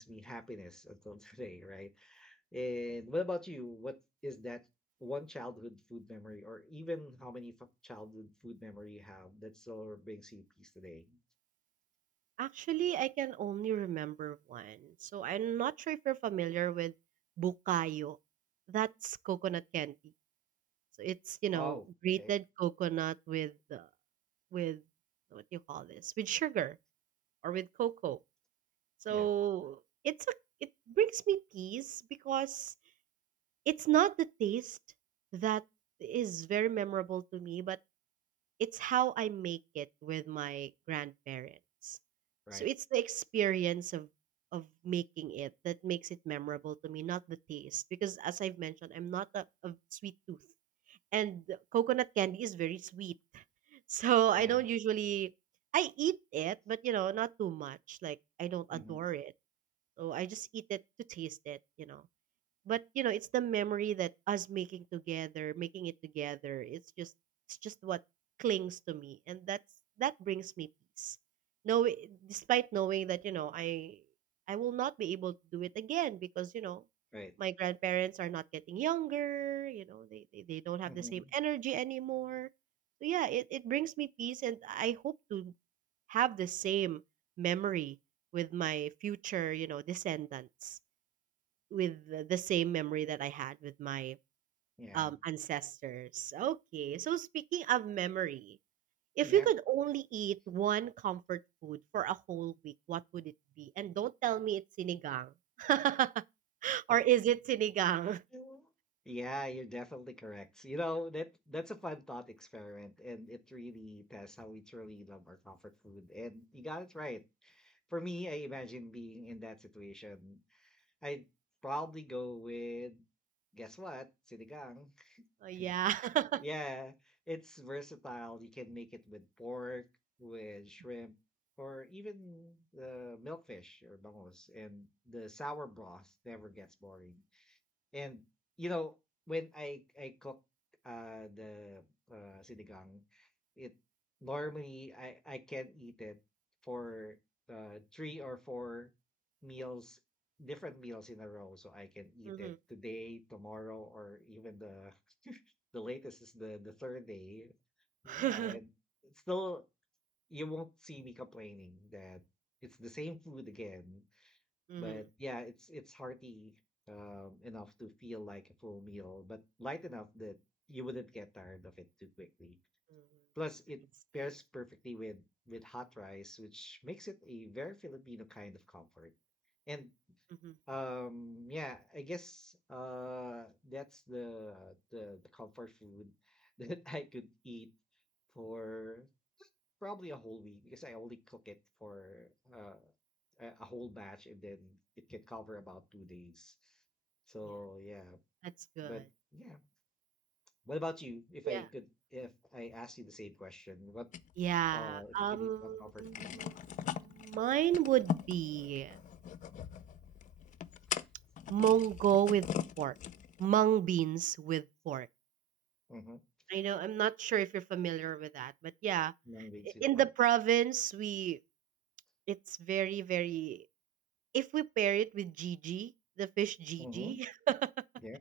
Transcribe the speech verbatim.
me happiness until today, right? And what about you? What is that one childhood food memory, or even how many f- childhood food memory you have that still brings you peace today? Actually, I can only remember one. So I'm not sure if you're familiar with bukayo. That's coconut candy. So it's, you know, Oh, okay. grated coconut with uh, with what do you call this? With sugar or with cocoa. Yeah. So it's a it brings me peace because it's not the taste that is very memorable to me, but it's how I make it with my grandparents. So Right. it's the experience of of making it that makes it memorable to me, not the taste. Because as I've mentioned, I'm not a, a sweet tooth, and coconut candy is very sweet. So I Yeah. don't usually I eat it, but you know, not too much. Like I don't Hmm. adore it. So I just eat it to taste it, you know. But you know, it's the memory that us making together, making it together. It's just it's just what clings to me, and that's that brings me peace. No, despite knowing that you know I I will not be able to do it again because you know Right. my grandparents are not getting younger. You know, they they, they don't have the same Hmm. energy anymore. So yeah, it, it brings me peace, and I hope to have the same memory with my future, you know, descendants with the the same memory that I had with my Yeah. um, ancestors. Okay, so speaking of memory, if you Yeah. could only eat one comfort food for a whole week, what would it be? And don't tell me it's sinigang. Or is it sinigang? Yeah, you're definitely correct. You know, that that's a fun thought experiment, and it really tests how we truly love our comfort food. And you got it right. For me, I imagine being in that situation. I'd probably go with, guess what? Sinigang. Oh, yeah. Yeah, it's versatile. You can make it with pork, with shrimp, or even the milkfish or bangus, and the sour broth never gets boring. And you know, when I I cook uh the uh sinigang, it normally I I can eat it for uh three or four meals, different meals in a row. So I can eat Mhm. it today, tomorrow, or even the the latest is the the third day. Yeah, and it's still you won't see me complaining that it's the same food again, but Mhm. yeah, it's it's hearty um, enough to feel like a full meal, but light enough that you wouldn't get tired of it too quickly. Mhm. Plus, it I see. pairs perfectly with with hot rice, which makes it a very Filipino kind of comfort. And Mhm. um, yeah, I guess uh, that's the the the comfort food that I could eat for probably a whole week because I only cook it for uh, a, a whole batch, and then it can cover about two days. Yeah, So yeah, that's but good. yeah. What about you? If I Yeah. could, if I asked you the same question, what Yeah. uh if you could eat one Um comfort food? mine would be mongo with pork. Mung beans with pork. Mm-hmm. I know I'm not sure if you're familiar with that, but yeah, i- Non-beans with in the pork. province we it's very very if we pair it with Gigi, the fish Mm-hmm. Gigi, Yeah.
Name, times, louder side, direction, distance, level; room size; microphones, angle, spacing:
voice 1, 0.0-4.6 5.0-11.2 21.5-21.9 22.2-22.3 29.1-29.3 42.5-42.7 54.4-54.6 58.7-59.0 77.1-77.3 80.8-81.3 94.8-95.1 99.2-99.5 108.3-108.7 109.0-121.3 121.6-123.0 123.5-125.2 125.5-125.8 126.4-129.8 130.2-131.1 131.6-137.6 137.9-138.2 138.6-138.9 139.3-140.4 140.8-143.3 143.6-143.7 144.2-146.2 146.6-147.2 147.5-148.9 149.4-150.0 150.4-155.4 155.7-157.5 158.0-158.7 159.0-159.7 160.3-162.2 162.6-164.4 164.8-166.5 166.9-170.4 170.7-172.6 173.4-173.8 174.1-179.1 179.7-179.9 180.7-187.7 188.3-189.1 189.4-189.5 189.8-192.9 193.4-196.7 197.3-198.2 198.8-199.0 199.3-199.6 200.7-201.8 202.1-204.1 204.7-206.4 210.9-211.1 215.9-216.2 219.3-220.1 226.8-227.2 228.0-228.2, left 1 dB, 5° left, 1.1 m, -45 dB
voice 2, 12.4-16.9 17.4-18.2 18.7-19.9 21.0-23.9 24.5-24.8 25.3-26.8 27.4-28.2 29.1-32.7 33.7-34.8 35.3-35.6 36.0-37.8 38.6-42.0 42.5-44.1 44.5-50.4 50.9-53.4 53.9-55.3 55.7-59.3 60.0-60.8 61.1-62.0 62.7-67.1 67.6-68.0 68.4-69.6 70.0-70.7 71.0-71.2 71.6-74.0 74.5-76.8 77.4-82.5 83.0-85.5 86.1-87.0 87.4-88.0 88.3-90.8 91.7-94.2 94.9-98.6 99.2-103.3 103.6-105.3 105.6-106.2 106.6-108.2 125.4-126.4 152.3-152.6 158.1-158.6 164.7-165.0 172.9-173.0 180.4-180.6 198.4-199.0 201.5-201.6 204.4-206.6 206.9-209.0 211.5-212.5 212.8-212.9 213.4-215.1 216.5-219.1 219.8-221.4 222.3-223.7 224.3-225.9 226.2-227.8, right 11 dB, 50° right, 0.4 m, -34 dB
sound 1, 204.1-205.3 205.6-205.7 205.9-213.5, left 9 dB, 50° left, 0.6 m, -41 dB
8.8 x 4.0 x 6.9 m
cardioid pair, 110°, 17 cm